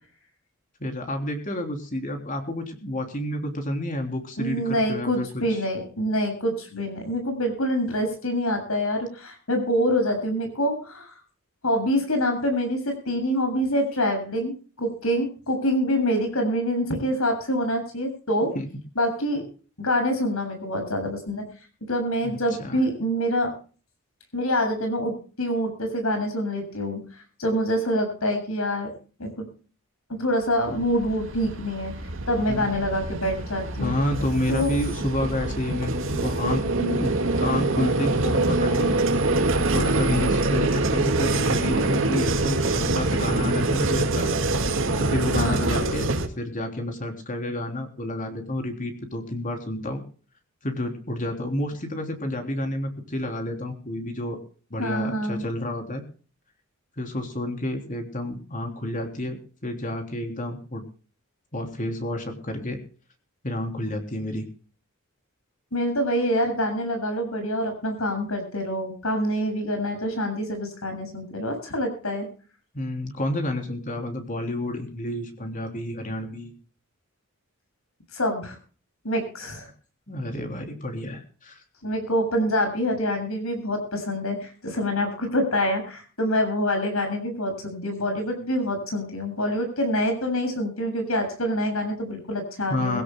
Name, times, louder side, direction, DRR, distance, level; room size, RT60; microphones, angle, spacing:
voice 1, 0.8-5.6 18.5-18.7 22.2-22.8 32.5-32.7 33.8-36.6 37.0-37.1 37.4-39.0 39.7-44.4 44.7-50.0 50.6-54.4 54.7-56.0 57.0-60.8 61.5-62.8 63.4-64.5 72.7-76.5 80.1-81.6 92.7-93.0, left 1 dB, 40° left, 4 dB, 3.5 m, -30 dB
voice 2, 4.4-11.1 11.6-18.5 19.0-19.4 19.8-21.4 21.9-23.5 24.3-27.0 27.4-28.9 29.2-29.3 30.1-31.9 32.3-33.9 34.5-34.7 36.8-37.0 45.3-45.7 54.8-55.5 65.7-72.3 78.1-78.6 79.0-79.7 81.8-93.0, equal, 80° left, 6 dB, 7.3 m, -26 dB
Vehicle, 30.7-46.3, right 2 dB, 65° right, 2.0 m, -25 dB
23.0 x 16.0 x 2.2 m, 0.39 s
head